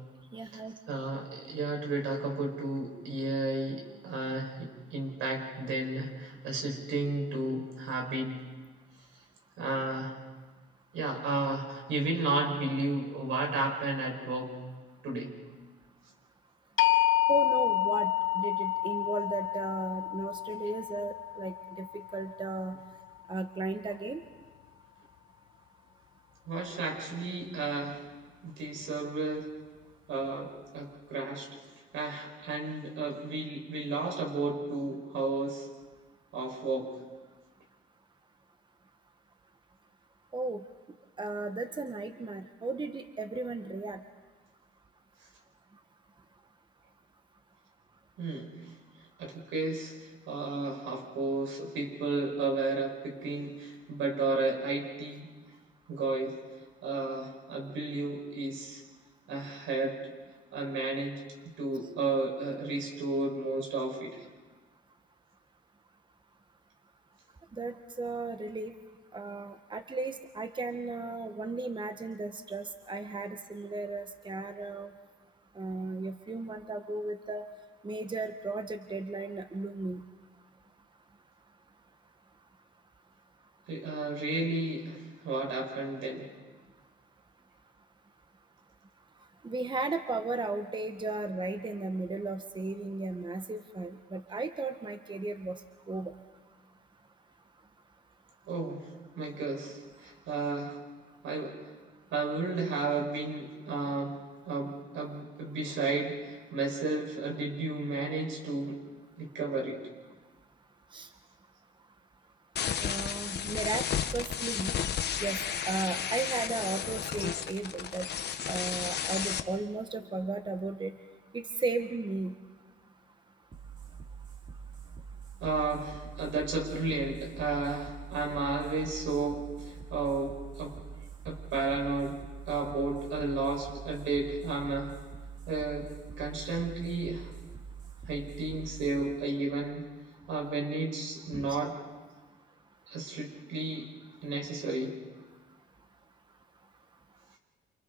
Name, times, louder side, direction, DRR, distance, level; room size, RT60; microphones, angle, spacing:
voice 1, 0.3-0.7 17.3-18.1 18.4-21.9 22.1-22.7 23.3-24.2 40.3-40.6 41.2-44.0 67.5-68.7 69.1-74.9 75.6-77.4 77.8-80.0 89.4-95.6 95.9-96.1 110.9-111.1 112.8-113.9 114.1-114.7 115.2-115.4 115.6-118.1 118.5-120.9 121.3-122.3 141.3-141.6, right 2 dB, 25° right, 7 dB, 1.3 m, -35 dB
voice 2, 0.9-8.3 9.6-10.2 10.9-14.5 15.0-15.3 26.5-28.0 28.4-29.5 30.1-31.5 31.9-35.7 36.3-36.9 48.2-48.5 49.2-49.9 50.3-55.3 55.9-56.4 56.8-58.8 59.3-60.0 60.5-61.2 61.6-64.2 83.7-86.3 98.5-98.9 99.2-100.8 101.2-101.7 102.1-104.1 104.5-108.8 109.2-109.8 118.1-118.2 125.4-130.8 131.2-132.2 132.5-134.9 135.5-135.9 136.2-137.3 138.1-139.8 140.3-141.7 142.9-143.9 144.2-144.9, right 3 dB, 85° right, 2 dB, 5.5 m, -33 dB
sound 1, 16.8-22.8, left 15 dB, 75° left, 0.9 m, -29 dB
sound 2, 112.6-119.4, left 8 dB, 60° left, 1.2 m, -33 dB
sound 3, 123.5-140.6, right 6 dB, 40° right, 3.1 m, -45 dB
29.0 x 28.5 x 4.1 m, 1.4 s
cardioid pair, 90°, 20 cm